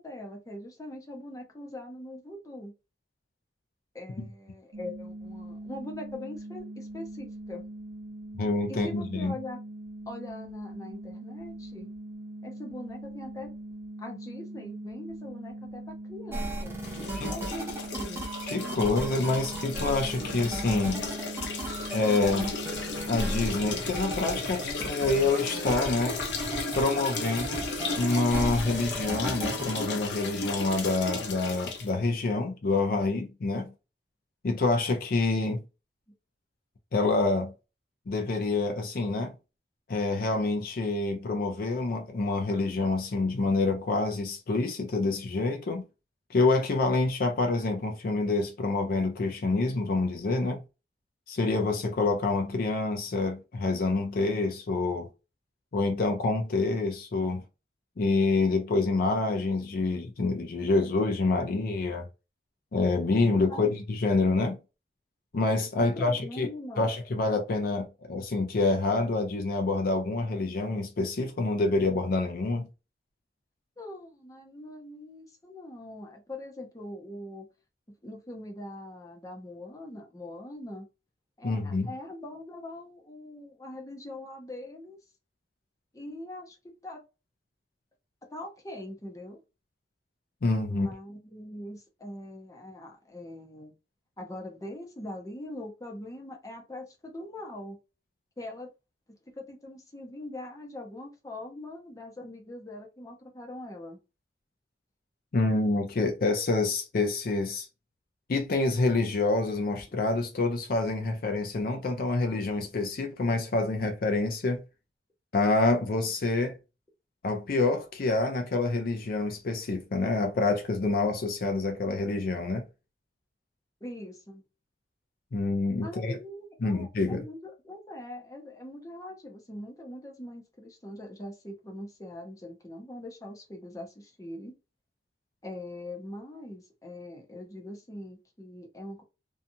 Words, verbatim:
dela, que é justamente a boneca usada no voodoo. É, é uma, uma boneca bem espe- específica. Eu E se você entendi. olhar, olhar na, na internet, essa boneca tem até. A Disney vende essa boneca até para criança. Então é bonitinho. Que coisa, mas o que tu acha que, assim, é, a Disney, porque na prática a Disney aí ela está, né, promovendo uma religião, né, promovendo a religião lá da, da, da região, do Havaí, né? E tu acha que ela deveria, assim, né, é, realmente promover uma, uma religião, assim, de maneira quase explícita desse jeito? Que o equivalente a, por exemplo, um filme desse promovendo o cristianismo, vamos dizer, né? Seria você colocar uma criança rezando um terço, ou, ou então com um terço, e depois imagens de, de, de Jesus, de Maria, é, Bíblia, Mas, coisas do gênero, né? Mas o aí tu acha que, tu problema, acha que vale a pena, assim, que é errado a Disney abordar alguma religião em específico, ou não deveria abordar nenhuma? não, não é, não é nem isso, não. É, por exemplo, o, no filme da, da Moana, Moana é, é Uhum. aborda lá o, o- a religião lá deles e acho que tá, tá ok, entendeu? Uhum. Mas é, é, é, agora, desse da Lila, o problema é a prática do mal, que ela fica tentando se vingar de alguma forma das amigas dela que maltrataram ela. Hum, que essas, esses itens religiosos mostrados, todos fazem referência não tanto a uma religião específica, mas fazem referência a você, ao pior que há naquela religião específica, né? A práticas do mal associadas àquela religião, né? Isso. Hum, então, Aí hum, é, é diga. muito, pois é, é, é muito relativo. Assim, muita, muitas mães cristãs já, já se pronunciaram dizendo que não vão deixar os filhos assistirem. É, mas é, eu digo assim que é uma,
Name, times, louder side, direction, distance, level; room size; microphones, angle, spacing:
voice 1, 0.0-2.7 3.9-7.6 8.7-9.6 10.1-11.9 12.4-13.5 14.0-18.3 63.5-63.7 65.8-66.9 73.8-77.5 78.0-80.9 81.4-85.0 85.9-87.0 88.3-89.4 90.7-93.7 94.2-97.8 98.4-98.7 99.1-104.0 109.9-110.0 123.8-124.4 125.8-134.5 135.4-139.0, left 1 dB, 20° left, 0.7 m, -42 dB
sound 1, 4.7-23.4, right 1 dB, 50° right, 0.5 m, -42 dB
voice 2, 8.4-9.3 17.1-17.3 18.5-21.1 21.9-22.6 23.1-26.2 26.7-27.6 28.0-33.7 34.4-35.6 36.9-37.5 38.1-39.3 39.9-45.8 46.3-50.6 51.3-55.1 55.7-57.4 58.0-62.1 62.7-64.6 65.3-66.5 66.8-72.7 81.4-81.9 90.4-90.9 105.3-107.7 108.3-114.6 115.3-116.6 117.2-122.6 125.3-126.2 126.6-127.2, left 3 dB, 55° left, 0.5 m, -27 dB
sound 2, 16.3-29.9, right 1 dB, 15° right, 0.7 m, -36 dB
sound 3, 16.8-31.9, left 3 dB, 90° left, 0.7 m, -35 dB
2.7 x 2.3 x 2.6 m
head